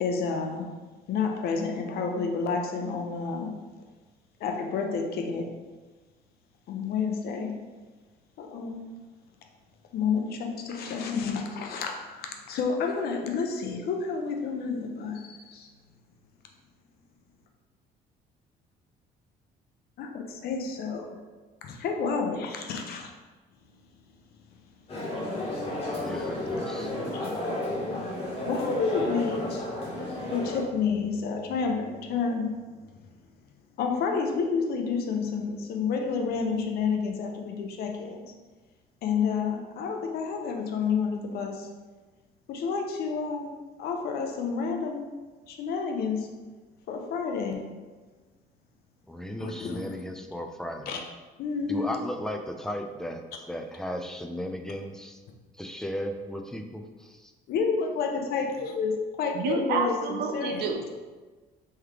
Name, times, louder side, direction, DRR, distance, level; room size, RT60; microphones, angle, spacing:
voice 1, 0.0-0.7 1.1-3.5 4.4-5.5 6.7-7.5 8.4-8.8 9.9-15.7 20.0-21.1 21.6-23.1 25.9-26.4 26.7-27.3 28.4-33.1 33.8-38.3 39.0-41.7 42.5-43.5 43.8-45.1 45.5-46.3 46.9-47.6 49.4-49.8 50.9-51.0 51.4-52.0 57.5-60.6, left 5 dB, 65° left, 3 dB, 0.6 m, -30 dB
sound 1, 24.9-30.6, left 1 dB, 35° left, 1.1 m, -32 dB
voice 2, 25.9-26.9 49.1-50.9 51.7-55.2 55.6-57.3, equal, 5° left, 5 dB, 0.3 m, -35 dB
voice 3, 59.3-61.0, right 4 dB, 70° right, 3 dB, 0.6 m, -29 dB
3.5 x 3.3 x 3.2 m, 1.3 s
cardioid pair, 110°, 17 cm